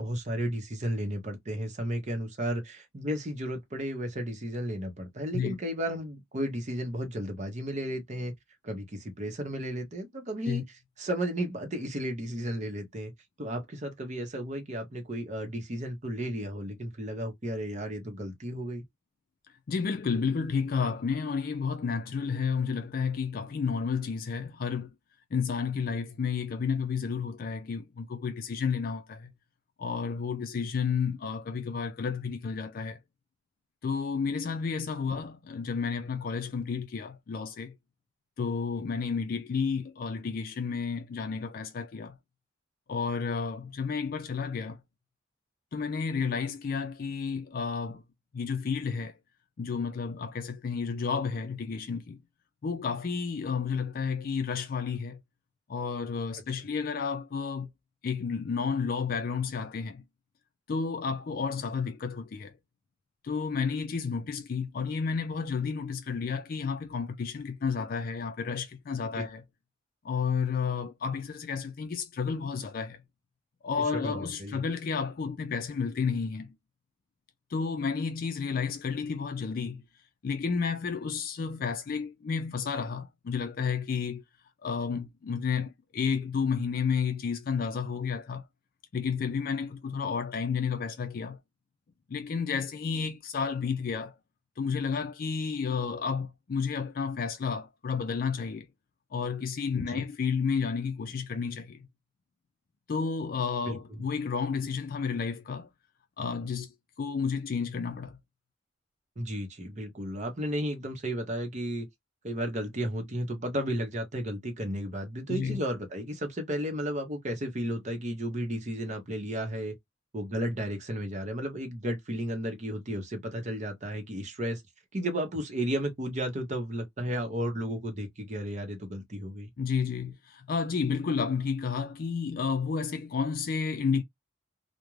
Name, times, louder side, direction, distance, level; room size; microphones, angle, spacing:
voice 1, 0.0-8.3 8.6-10.6 11.0-13.1 13.4-18.8 69.2-69.3 74.0-74.6 99.9-100.0 103.7-103.8 109.2-111.9 112.2-119.7 120.1-124.6 124.9-129.5, equal, 40° right, 0.8 m, -33 dB
voice 2, 19.7-24.9 25.3-29.3 29.8-33.0 33.8-37.7 38.4-42.1 42.9-44.8 45.7-48.0 48.3-49.2 49.6-52.2 52.6-55.2 55.7-57.7 58.0-60.0 60.7-62.5 63.2-69.4 70.0-73.0 73.6-76.6 77.5-79.8 80.2-84.2 84.6-88.4 88.9-91.4 92.1-94.1 94.6-98.7 99.1-101.9 102.9-105.7 106.2-108.2 115.3-115.6 129.6-134.0, left 5 dB, 50° left, 0.4 m, -31 dB
2.4 x 2.1 x 3.0 m
head